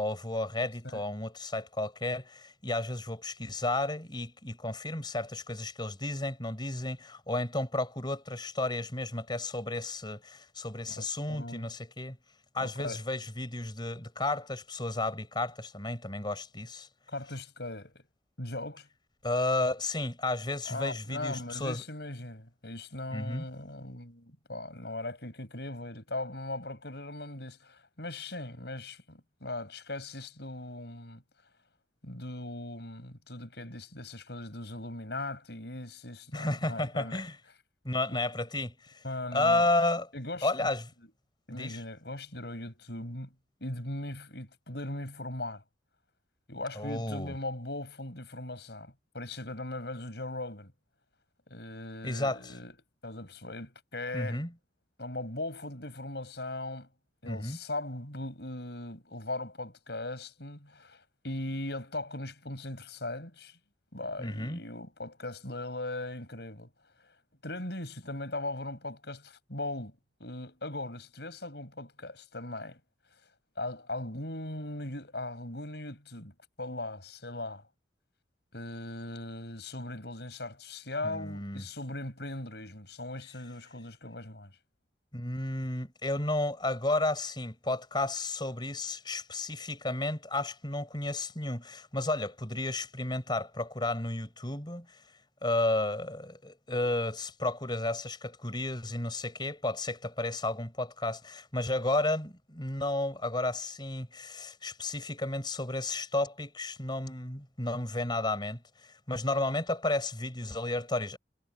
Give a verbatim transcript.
ou vou ao Reddit ou a um outro site qualquer e às vezes vou pesquisar e, e confirmo certas coisas que eles dizem, que não dizem, ou então procuro outras histórias mesmo até sobre esse, sobre esse assunto e não sei o quê. Às okay. vezes vejo vídeos de, de cartas, pessoas a abrir cartas também, também gosto disso. Cartas de quê? De jogos? Uh, sim, às vezes ah, vejo vídeos não, de pessoas... Mas imagina, isto não... Uhum. Pá, não era aquilo que eu queria ver e tal, não a procurar mesmo disso. Mas sim, mas ah, esquece isso do... do tudo que é disso, dessas coisas dos Illuminati e isso, isso não é para mim. Não, não é para ti? Não, não. Uh, eu gosto, olha, as... imagina, gosto de ir ao YouTube e de, me, e de poder me informar. Eu acho que oh. o YouTube é uma boa fonte de informação. Por isso é que eu também vejo o Joe Rogan. Uh, Exato. Estás a perceber? Porque uhum. é uma boa fonte de informação, ele uhum. sabe uh, levar o podcast e ele toca nos pontos interessantes. Bah, uhum. E o podcast dele é incrível. Tendo isso, também estava a ver um podcast de futebol. Uh, agora, se tivesse algum podcast também, algum, algum no YouTube que falasse, sei lá, uh, sobre inteligência artificial hum. e sobre empreendedorismo, são estas duas coisas que eu vejo mais. Hum, eu não, agora sim, podcast sobre isso especificamente, acho que não conheço nenhum. Mas olha, poderias experimentar procurar no YouTube. Uh, uh, se procuras essas categorias e não sei o quê, pode ser que te apareça algum podcast, mas agora não, agora assim especificamente sobre esses tópicos não, não me vê nada à mente, mas normalmente aparece vídeos aleatórios.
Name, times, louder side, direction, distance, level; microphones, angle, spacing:
voice 1, 0.0-12.2 12.5-16.9 19.2-21.8 23.1-23.4 36.3-37.4 37.8-39.0 39.3-40.1 40.4-40.8 41.5-41.8 46.7-47.3 52.0-52.5 54.1-54.5 57.2-57.6 64.2-64.6 81.0-81.6 85.1-95.0 95.4-111.2, left 2 dB, 25° left, 4.9 m, -32 dB
voice 2, 10.9-11.7 12.6-13.1 17.1-18.0 18.4-18.9 20.6-31.2 32.0-37.2 38.1-38.2 39.0-39.7 40.1-40.7 41.5-43.3 43.6-45.6 46.5-50.7 51.5-52.7 53.0-54.4 55.0-56.9 57.2-63.6 63.9-66.7 67.0-67.1 67.4-72.8 73.6-77.7 78.5-84.5, left 2 dB, 65° left, 6.6 m, -39 dB
head